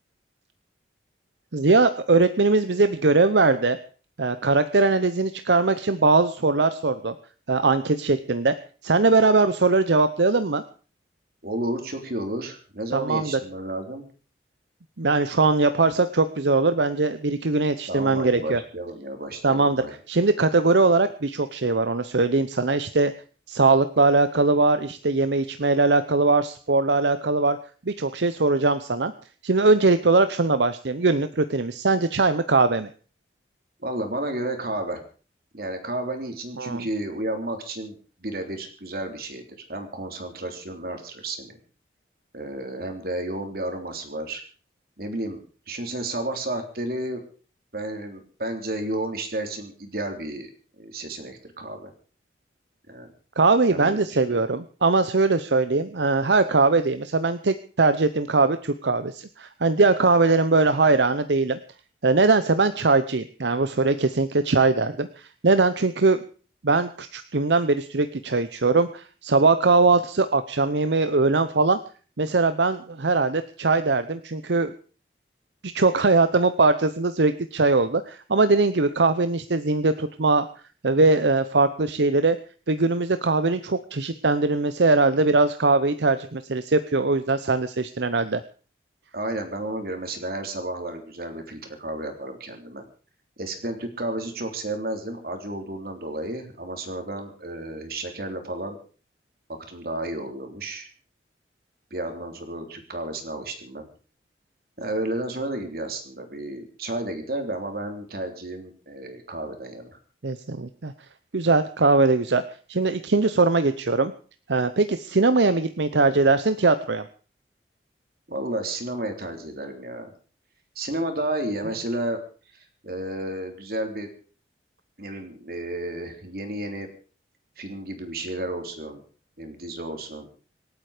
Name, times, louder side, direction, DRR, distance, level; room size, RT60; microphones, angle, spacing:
voice 1, 1.5-3.8 4.2-7.1 7.5-8.5 8.8-10.6 12.9-13.3 15.0-18.6 19.4-19.8 20.1-23.1 23.5-27.6 27.9-29.1 29.4-32.9 36.6-36.8 53.4-61.6 62.0-66.2 66.6-71.8 72.2-74.7 75.6-80.5 80.8-82.4 82.7-88.4 110.2-110.9 111.3-112.4 112.7-114.1 114.5-117.1, right 3 dB, 80° right, 11 dB, 0.8 m, -21 dB
voice 2, 11.4-14.0 17.9-19.9 33.8-35.0 35.5-39.4 39.7-41.6 42.3-44.4 45.0-45.4 45.7-47.2 47.7-50.5 50.8-51.9 52.9-53.1 53.7-54.5 89.1-92.8 93.4-98.8 99.7-100.9 101.9-103.9 104.8-110.0 118.3-120.1 120.7-122.2 122.5-124.1 125.0-126.9 127.6-129.0 129.4-130.3, right 1 dB, 55° right, 5 dB, 3.4 m, -32 dB
26.5 x 9.0 x 5.0 m, 0.40 s
head